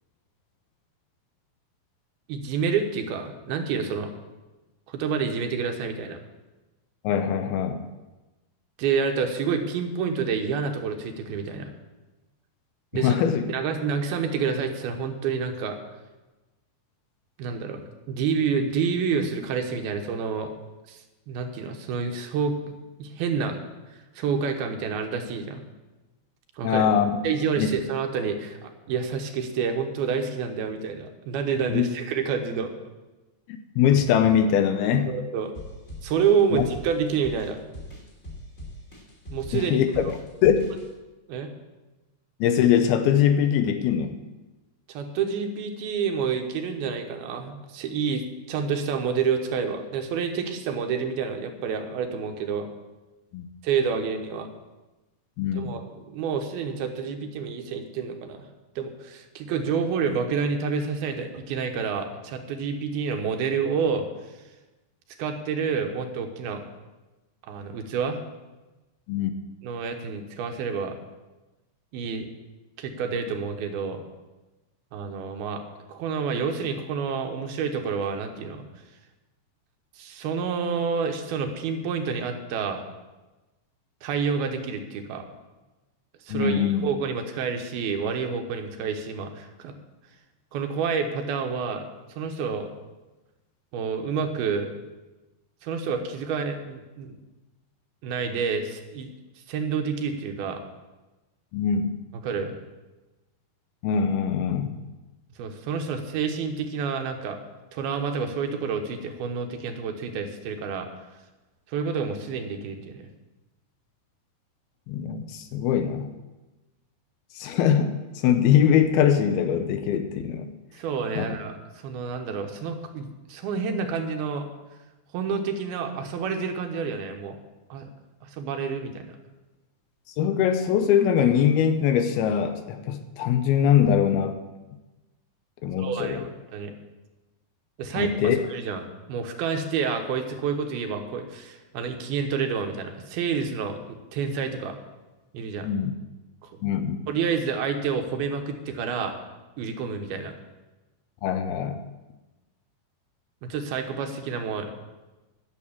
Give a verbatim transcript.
いじめるっていうか、なんていうの、その、言葉でいじめてくださいみたいな。はいはいはい。で、やれたらすごいピンポイントで嫌なところついてくるみたいな。で、その、マジか。流慰めてくださいって言ったら本当になんか、なんだろう、ディーブイ、ディーブイ をする彼氏みたいな、その、なんていうの、その、そう、変な爽快感みたいなのあるらしいじゃん。わかる。ああ、意地悪して、その後にあ優しくして、本当大好きなんだよみたいな。なでなでしてくる感じの。無知と雨みたいなね。そうそう。それをもう実感できるみたいな。もうすでいや、にその、でえいやそれでチャット ジーピーティー できんの？チャット ジーピーティー もいけるんじゃないかな。せいい、ちゃんとしたモデルを使えば。で、それに適したモデルみたいなのはやっぱりあると思うけど、精度を上げるには。うん。でも、もうすでにチャット ジーピーティー もいい線いってんのかな。でも、結局情報量莫大に食べさせないといけないから、チャット ジーピーティー のモデルを使ってるもっと大きなあの器うん。のやつに使わせればいい結果出ると思うけど、あの、まあ、ここの、まあ、要するにここの面白いところは、なんていうの、その人のピンポイントに合った対応ができるっていうか、うそれをいい方ん。向にも使えるし、悪い方向にも使えるし、まあ、かこの怖いパターンは、その人をうまく、その人が気づかないで、い先導できるっていうか、うん。わかる。うん。うん。そう、その人の精神的な、なんか、トラウマとかそういうところをついて、本能的なところをついたりしてるから、そういうことがもうすでにできるっていうね。うん。いや、すごいな。そその ディーブイ 彼氏みたいなことできるっていうのそうね、は、なんあ、か、その、なんだろう、その、その変な感じの、本能的な遊ばれてる感じあるよね、もう。あ、遊ばれるみたいな。そのくらい、そうするとなんか人間ってなんかさ、やっぱ単純なんだろうなって思っそうだね、ちゃうよ。本当に。でサイコパスもいるで、じゃん。もう俯瞰して、あ、こいつこういうこと言えば、こういう、あの、機嫌取れるわ、みたいな。セールスの天才とかいるじゃん。うん。こうん。とりあえず相手を褒めまくってから売り込むみたいな。はいはまあちょっとサイコパス的なもん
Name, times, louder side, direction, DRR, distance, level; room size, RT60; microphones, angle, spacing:
voice 1, 2.3-4.1 4.9-6.2 8.8-11.7 12.9-13.2 13.5-15.8 17.4-20.5 20.9-23.6 23.9-25.6 26.6-26.9 27.2-32.7 35.1-35.5 36.0-37.6 39.3-40.2 41.3-41.5 44.9-52.7 53.6-54.5 55.5-58.5 58.8-64.1 65.2-66.6 67.4-68.2 69.6-71.0 71.9-72.3 72.8-74.0 74.9-75.6 75.9-78.7 80.0-82.8 84.0-85.2 86.2-89.7 90.5-91.8 92.2-92.7 93.7-94.7 95.6-97.2 98.0-99.1 99.5-100.6 102.2-102.6 105.4-107.4 107.7-110.9 111.7-113.1 120.7-124.5 125.1-127.4 127.7-127.9 128.2-129.1 135.8-136.7 137.8-138.1 138.5-138.8 139.1-144.8 145.3-145.7 147.1-149.1 149.6-150.3 153.4-154.7, right 6 dB, 85° right, 5 dB, 3.0 m, -28 dB
voice 2, 7.0-7.8 12.9-13.5 26.6-27.1 27.6-27.8 31.7-31.9 33.8-35.1 36.5-36.6 39.5-40.0 40.4-40.7 42.4-44.2 53.3-53.4 55.4-55.8 69.1-69.3 86.3-86.9 101.5-101.9 103.8-104.8 114.9-116.1 117.4-120.5 121.2-121.3 130.2-134.4 135.6-136.2 137.9-138.4 145.6-145.9 146.6-147.0 151.2-151.8, left 8 dB, 85° left, 7 dB, 2.7 m, -22 dB
sound 1, 35.5-40.9, equal, 25° left, 2.8 m, -41 dB
11.0 x 7.2 x 8.6 m, 1.1 s
omnidirectional pair, 4.3 m